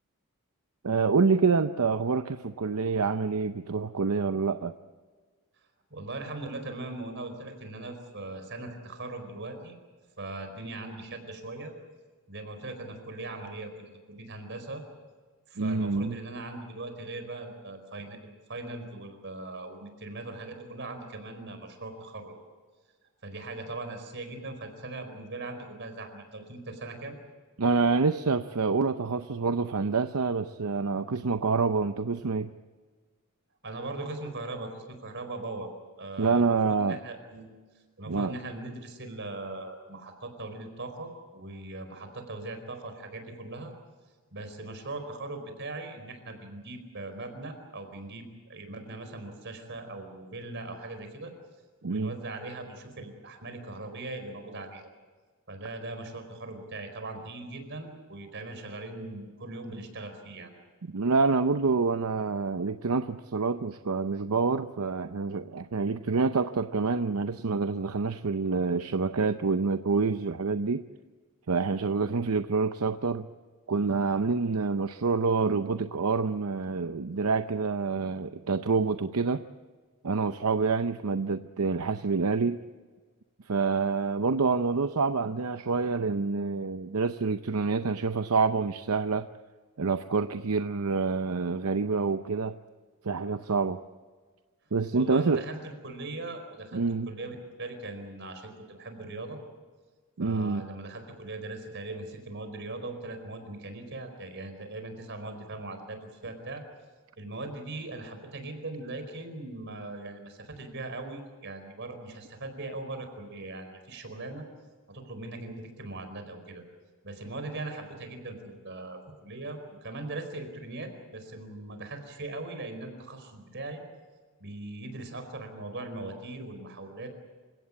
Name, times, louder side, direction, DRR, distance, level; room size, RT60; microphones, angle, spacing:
voice 1, 0.8-4.7 15.6-16.2 27.6-32.5 36.2-37.0 38.1-38.3 51.8-52.1 60.9-70.8 71.5-73.3 73.7-79.4 80.0-82.6 83.5-89.3 89.8-92.6 93.0-93.8 94.7-95.4 96.7-97.1 100.2-100.6, right 4 dB, 80° right, 9 dB, 0.7 m, -27 dB
voice 2, 5.9-9.8 10.2-11.7 12.3-14.8 15.5-22.3 23.2-27.2 33.6-35.7 36.0-37.5 38.0-43.7 44.3-51.3 51.8-54.9 55.5-60.5 94.9-99.4 100.2-106.6 107.2-114.4 114.9-116.6 117.0-123.8 124.4-127.1, right 2 dB, 55° right, 7 dB, 4.7 m, -40 dB
28.0 x 17.0 x 8.5 m, 1.4 s
head